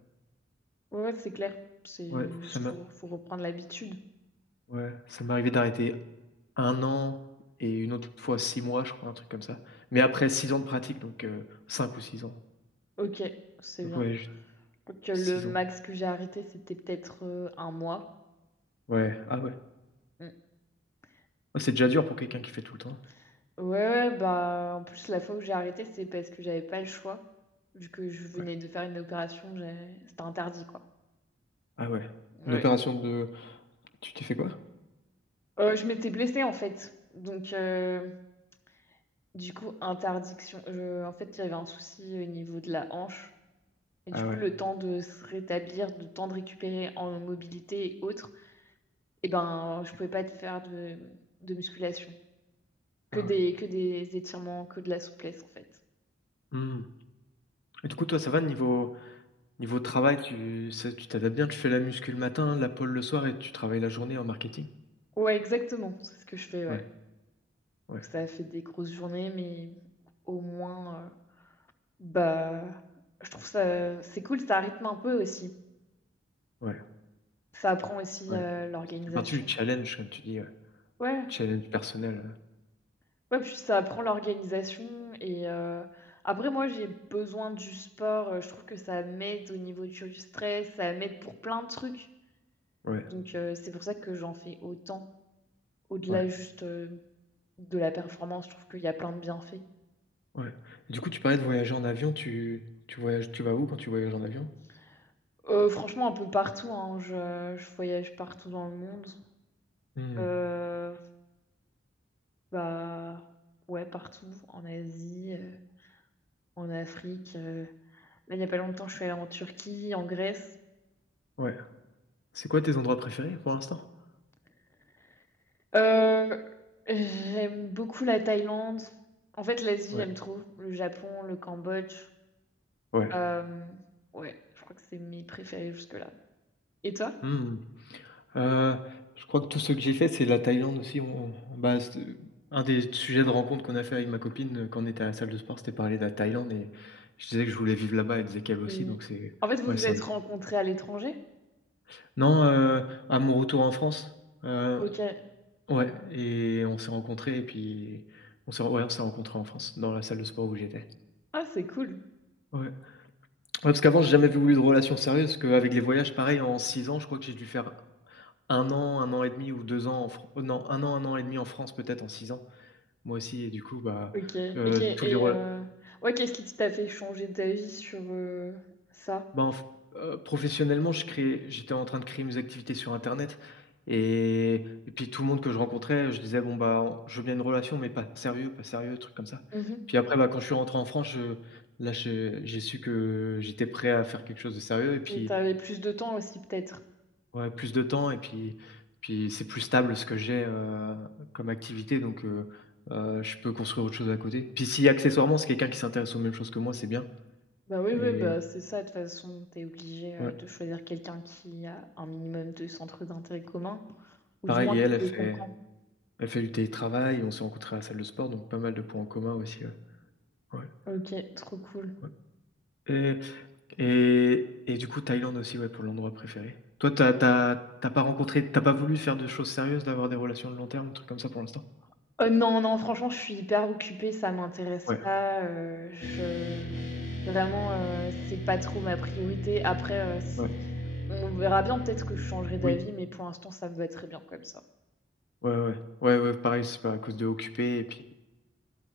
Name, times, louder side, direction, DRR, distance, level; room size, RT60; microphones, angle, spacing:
voice 1, 0.9-1.5 1.8-4.0 13.0-13.3 13.6-14.0 14.9-18.0 20.2-20.3 23.6-27.2 27.7-30.6 32.4-32.6 35.6-38.1 39.3-43.3 44.1-48.5 49.2-51.1 51.4-52.0 53.1-55.6 65.2-65.9 66.3-66.8 68.1-69.8 70.3-71.1 72.0-72.8 73.2-75.5 77.5-79.4 81.0-81.3 83.3-92.1 93.1-95.0 95.9-97.0 97.6-99.6 105.4-109.1 110.2-111.0 112.5-113.2 113.7-115.6 116.6-117.7 118.3-120.4 125.7-126.4 126.9-128.9 129.4-132.1 133.1-133.8 134.1-136.1 136.8-137.1 148.7-149.0 149.4-151.2 154.8-155.1 161.3-162.0 174.1-178.6 179.0-179.2 189.5-189.8 195.1-196.8 207.7-213.8 214.4-215.5 220.9-221.9 232.2-236.8 237.3-240.5 241.1-244.5, equal, 15° left, 8 dB, 0.7 m, -32 dB
voice 2, 2.1-2.7 4.7-6.0 6.6-7.2 7.6-11.4 11.7-12.4 13.9-14.3 15.2-15.5 18.9-19.5 21.5-23.0 28.4-28.5 31.8-32.1 32.5-33.6 34.0-34.6 44.1-44.4 53.1-53.3 56.5-56.8 57.8-59.1 59.6-64.7 66.7-66.8 67.9-68.1 76.6-76.8 78.3-78.4 79.1-80.5 81.3-82.3 92.8-93.1 96.1-96.2 100.3-102.6 102.9-104.5 110.0-110.3 121.4-121.7 122.3-123.8 129.9-130.0 132.9-133.2 137.2-137.6 137.9-149.3 149.7-150.0 151.9-154.1 154.4-154.8 155.7-160.8 162.5-162.7 163.6-167.7 168.1-172.4 173.0-174.1 174.5-175.4 179.3-179.6 179.9-183.6 183.9-184.6 185.0-189.4 189.9-195.3 197.3-198.8 199.0-201.1 201.3-202.5 202.9-207.1 208.0-208.3 210.2-210.3 214.5-215.4 216.2-219.7 220.5-220.7 222.9-223.5 223.8-231.6 234.9-235.1 240.4-240.5 242.6-242.8 245.4-248.1, left 3 dB, 60° left, 10 dB, 0.7 m, -29 dB
sound 1, 236.0-242.7, left 1 dB, 45° left, 1.6 m, -35 dB
12.5 x 8.3 x 9.3 m, 1.0 s
head